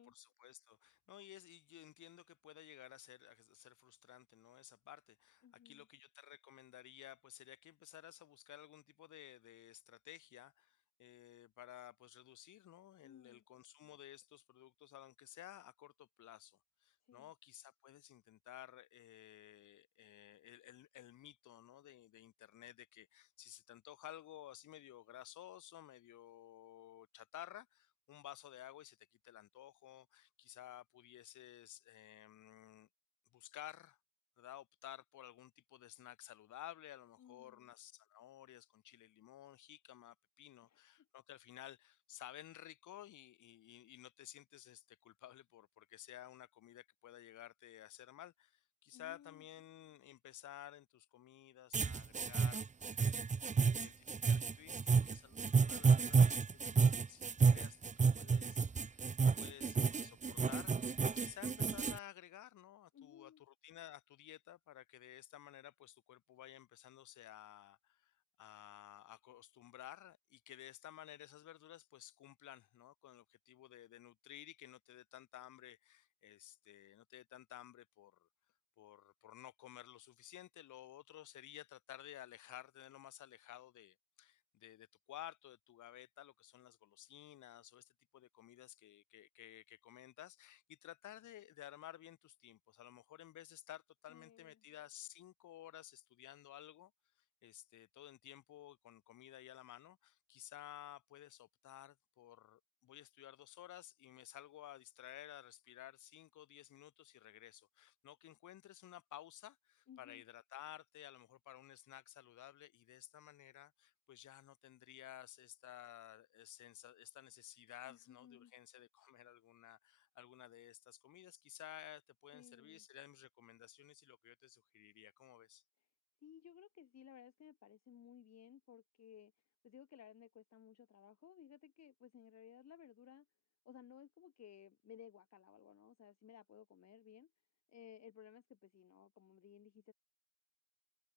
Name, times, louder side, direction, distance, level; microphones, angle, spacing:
voice 1, 0.0-32.9 33.3-34.0 34.4-52.6 53.5-78.3 78.8-96.9 97.4-125.6, left 12 dB, 75° left, 6.5 m, -55 dB
voice 2, 5.4-5.9 13.0-13.4 17.1-17.3 37.2-37.7 40.7-41.1 48.9-49.4 62.9-63.4 94.1-94.6 109.9-110.2 117.9-118.5 122.3-122.8 126.2-129.3 129.6-133.3 133.7-137.3 137.7-139.9, left 9 dB, 60° left, 3.5 m, -59 dB
sound 1, 51.7-62.0, right 5 dB, 25° right, 0.8 m, -31 dB
cardioid pair, 90°, 30 cm